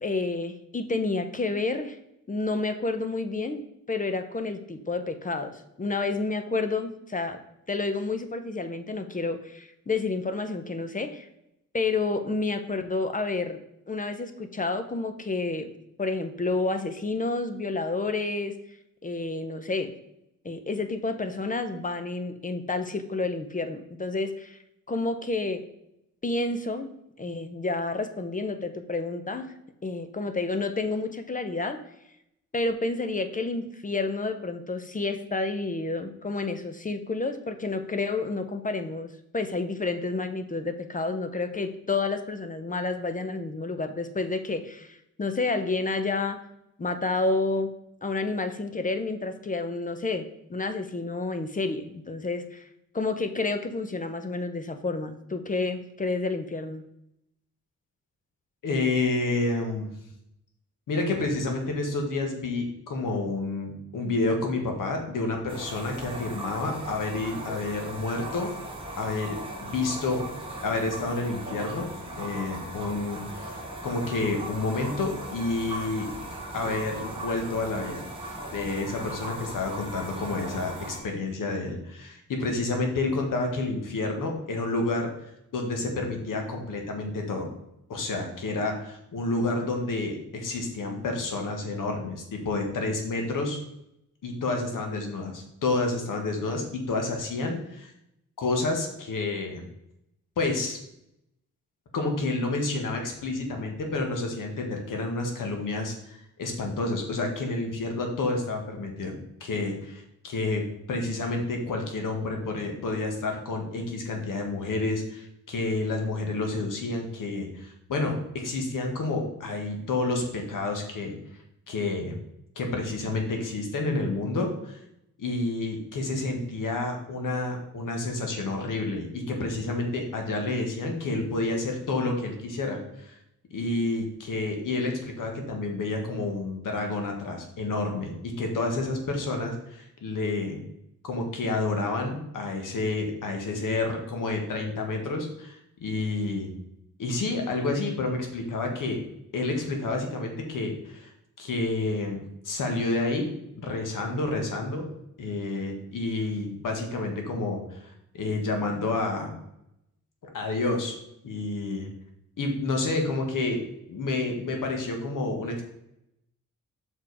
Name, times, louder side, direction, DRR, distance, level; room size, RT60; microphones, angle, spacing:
voice 1, 0.0-2.0 2.3-3.6 3.9-5.5 5.8-7.4 7.7-11.3 11.7-13.6 13.9-15.7 16.0-18.6 19.0-19.9 20.4-24.6 24.9-25.6 26.2-26.9 27.2-29.5 29.8-31.8 32.5-46.4 46.8-47.7 48.0-52.7 52.9-56.8, left 3 dB, 25° left, 8 dB, 0.7 m, -30 dB
voice 2, 58.6-60.0 60.9-68.5 69.0-70.2 70.6-71.9 72.2-76.1 76.5-78.0 78.5-87.5 87.9-93.6 94.2-97.9 98.4-99.6 100.4-100.8 101.9-121.1 121.7-122.1 122.5-124.8 125.2-133.1 133.5-140.6 141.1-146.5 147.0-149.0 149.3-151.1 151.4-153.3 153.5-154.9 155.2-159.3 160.3-161.0 161.2-161.9 162.4-163.6 163.9-165.6, left 2 dB, 90° left, 3 dB, 1.6 m, -29 dB
sound 1, 65.5-81.0, right 1 dB, 15° right, 2.0 m, -38 dB
6.2 x 4.9 x 4.7 m, 0.80 s
wide cardioid pair, 120°, 31 cm